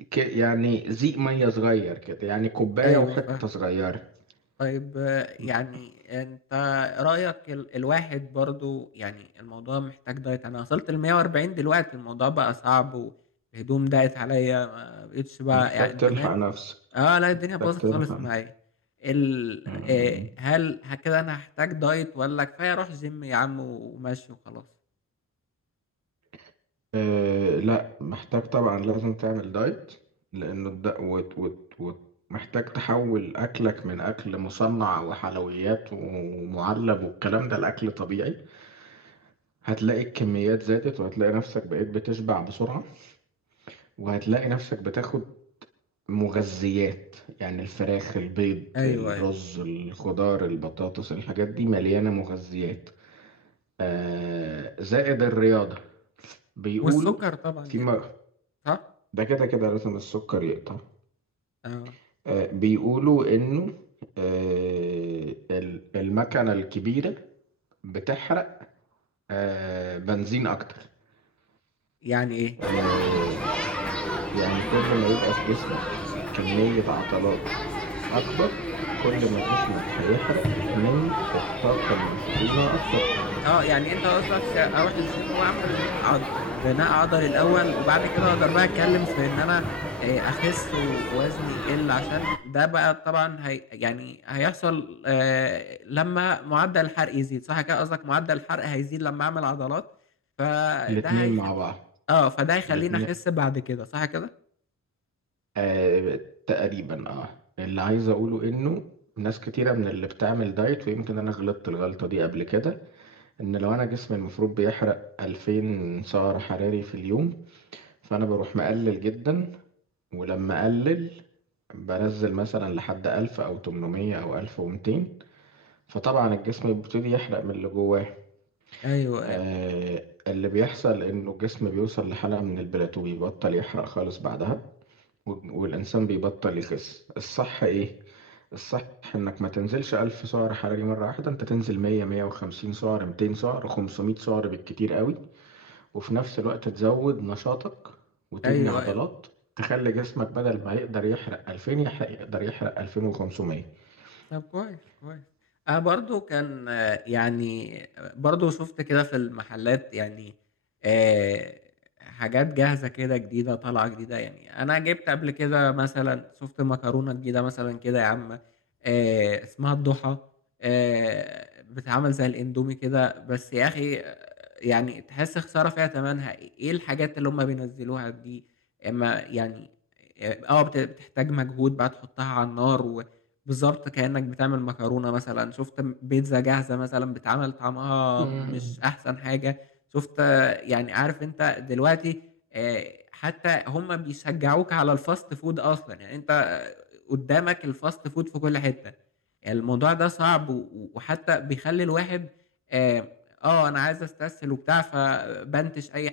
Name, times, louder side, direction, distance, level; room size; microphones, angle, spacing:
voice 1, 0.1-4.0 5.4-5.5 15.5-16.7 17.8-18.3 19.7-20.3 26.9-29.7 30.3-31.5 31.8-31.9 32.3-39.1 39.6-43.1 43.7-45.2 46.1-52.7 53.1-53.3 53.8-55.8 56.2-57.1 57.7-58.1 59.1-60.8 62.2-63.7 64.2-67.2 67.8-68.5 69.3-70.9 72.6-73.4 74.1-76.0 76.3-77.4 77.8-78.5 79.0-80.5 80.7-83.1 100.9-101.8 102.7-103.1 105.5-106.2 106.5-108.8 109.2-119.6 120.1-121.2 121.7-125.1 125.9-128.1 128.7-129.0 129.2-134.6 135.3-147.6 147.8-147.9 148.3-149.1 149.6-153.6 154.0-154.2 188.2-188.8, right 4 dB, 65° right, 1.4 m, -27 dB
voice 2, 2.8-3.4 4.6-13.1 13.5-16.3 16.9-18.5 19.0-24.6 48.7-49.2 56.8-57.8 58.7-58.8 61.6-61.9 72.0-72.5 83.4-89.6 90.0-99.8 100.4-101.4 102.1-104.3 128.8-129.4 148.4-149.0 154.3-155.2 155.7-160.3 160.8-161.5 162.0-168.4 168.8-170.2 170.6-174.1 174.6-178.4 178.8-179.7 180.2-181.9 182.2-183.0 183.5-189.5 189.9-192.1 192.5-196.7 197.1-198.9 199.4-202.3 202.7-203.1 203.4-206.1, left 7 dB, 45° left, 0.6 m, -25 dB
sound 1, 72.6-92.4, equal, 5° left, 1.1 m, -29 dB
29.5 x 11.0 x 3.7 m
wide cardioid pair, 105°, 30 cm